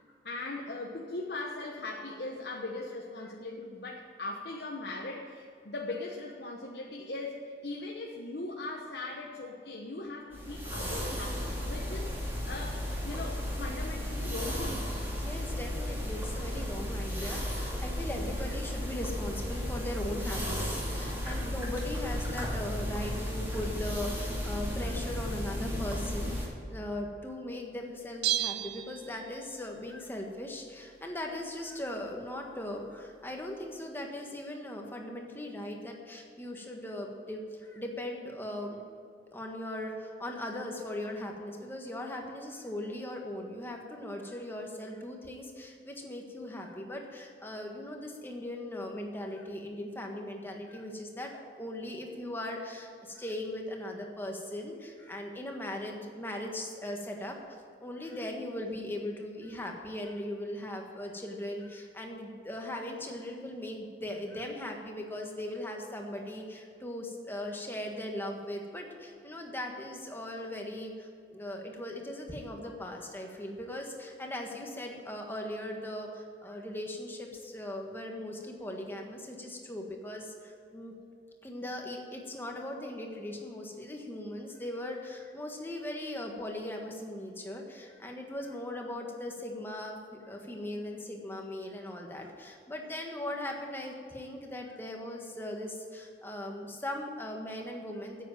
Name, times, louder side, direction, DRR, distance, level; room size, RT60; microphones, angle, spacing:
voice 1, 0.2-12.2 12.4-14.9, left 2 dB, 65° left, -1 dB, 1.1 m, -39 dB
sound 1, 10.3-26.5, equal, 15° right, 2.5 m, -34 dB
voice 2, 15.1-38.8 39.3-57.4 57.8-80.9 81.4-98.2, left 1 dB, 15° left, 1 dB, 1.5 m, -39 dB
Bell, 28.2-29.6 29.9-30.0, right 12 dB, 65° right, 0.7 m, -33 dB
9.8 x 8.2 x 8.8 m, 2.4 s
head